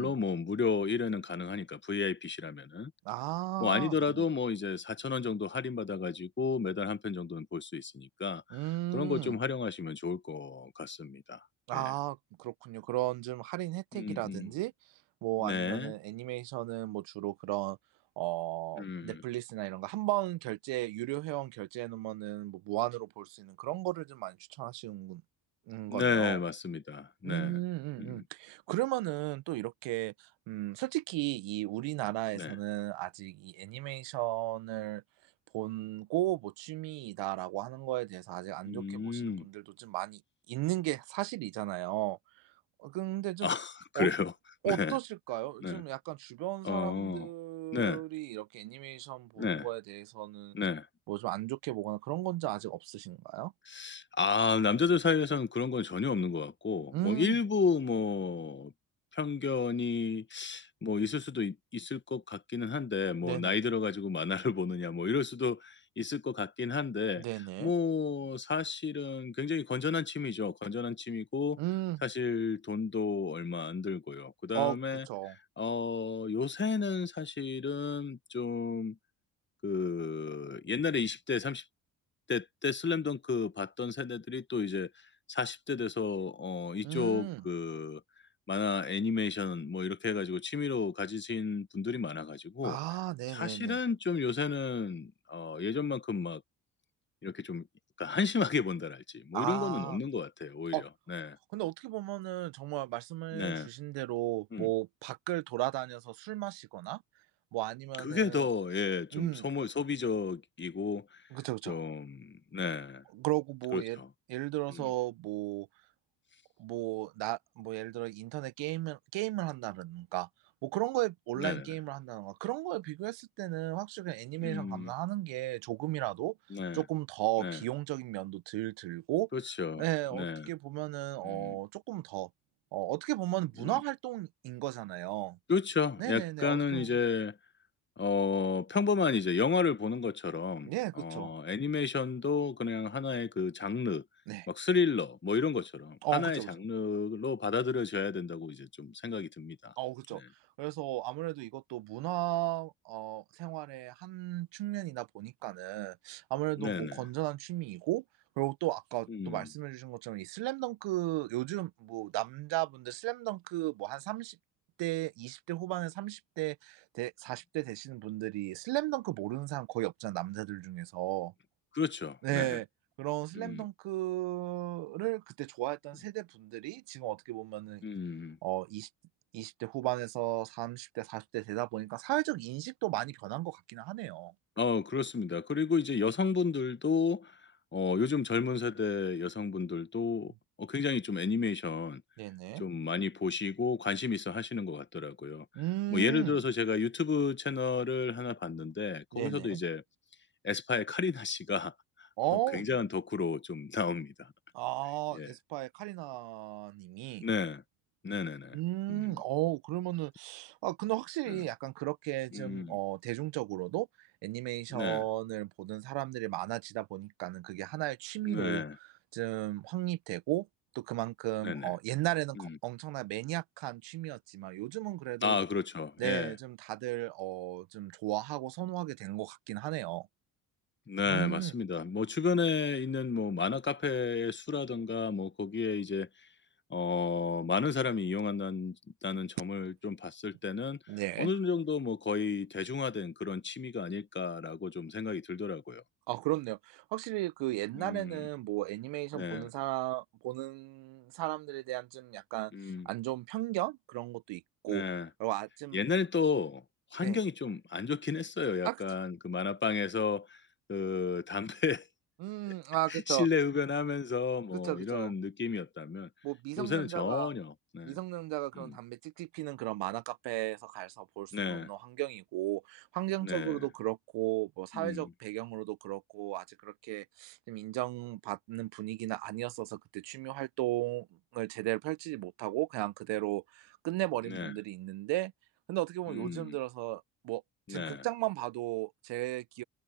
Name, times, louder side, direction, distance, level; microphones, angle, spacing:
voice 1, 0.0-2.9 3.6-11.4 11.7-11.9 13.9-14.5 15.4-15.9 18.8-19.2 25.9-27.6 28.0-28.2 32.3-32.6 38.7-39.5 43.4-44.3 44.6-45.0 45.6-45.8 46.6-47.3 47.7-48.0 49.4-49.7 50.5-50.9 53.7-58.7 59.1-67.2 67.6-71.6 72.0-75.0 75.6-79.0 79.6-81.6 82.3-84.9 85.3-88.0 88.5-92.8 93.3-96.4 97.2-97.7 98.0-101.4 103.3-103.7 104.5-104.7 108.0-111.2 111.6-113.0 113.7-114.1 114.7-114.9 121.4-121.7 124.4-124.9 126.5-126.8 127.4-127.6 129.3-129.8 130.1-130.5 131.2-131.6 133.6-133.8 135.5-137.4 138.0-144.0 144.5-149.7 150.1-150.2 156.6-157.1 159.1-159.5 171.7-172.6 173.4-173.6 177.8-178.4 184.6-187.4 187.7-190.3 190.6-192.0 192.6-195.4 195.9-199.8 200.4-201.7 202.0-204.3 205.1-205.3 207.2-207.6 208.0-208.6 208.9-209.2 211.3-211.4 212.3-212.8 214.7-215.0 218.3-218.7 221.4-221.7 222.4-222.6 225.2-226.4 230.9-236.1 236.7-238.8 239.0-240.8 241.2-245.8 247.7-248.3 249.1-249.5 252.5-252.9 254.7-255.1 255.7-256.6 256.9-260.4 260.7-261.9 262.9-266.1 266.6-268.0 268.5-268.8 271.3-271.7 273.2-273.6 274.7-275.1 284.3-284.5 286.1-286.6 287.7-288.1, left 5 dB, 25° left, 1.3 m, -32 dB
voice 2, 3.0-4.2 8.5-9.3 11.7-14.7 15.2-17.8 18.2-25.2 25.7-26.4 27.2-35.0 35.5-40.2 40.5-42.2 42.8-43.5 43.9-44.1 44.6-50.5 51.1-53.5 56.9-57.4 63.2-63.5 67.2-67.7 71.6-72.0 74.5-74.8 75.1-75.3 86.8-87.4 92.6-93.8 99.3-100.0 100.7-100.8 101.5-107.0 107.5-108.5 109.1-109.4 111.3-111.8 113.1-114.0 114.3-115.7 116.6-120.3 120.6-126.4 126.7-129.3 129.8-132.3 132.7-135.4 136.0-136.9 140.7-141.3 144.3-144.5 146.0-146.5 149.8-150.2 150.6-158.0 158.4-164.4 164.8-171.3 172.2-172.7 173.0-177.8 178.4-178.9 179.3-184.3 192.2-192.6 195.5-196.4 199.1-199.6 202.2-202.7 204.5-207.3 208.5-213.9 214.2-218.6 219.1-220.5 220.7-225.4 226.0-230.1 231.1-231.5 240.9-241.3 246.1-252.5 252.8-254.8 255.2-255.8 257.0-257.2 258.6-258.8 262.2-263.3 264.6-265.1 266.2-267.3 267.8-281.1 281.3-285.3 285.7-287.4 287.7-289.6, right 18 dB, 65° right, 1.2 m, -35 dB
hypercardioid pair, 50°, 46 cm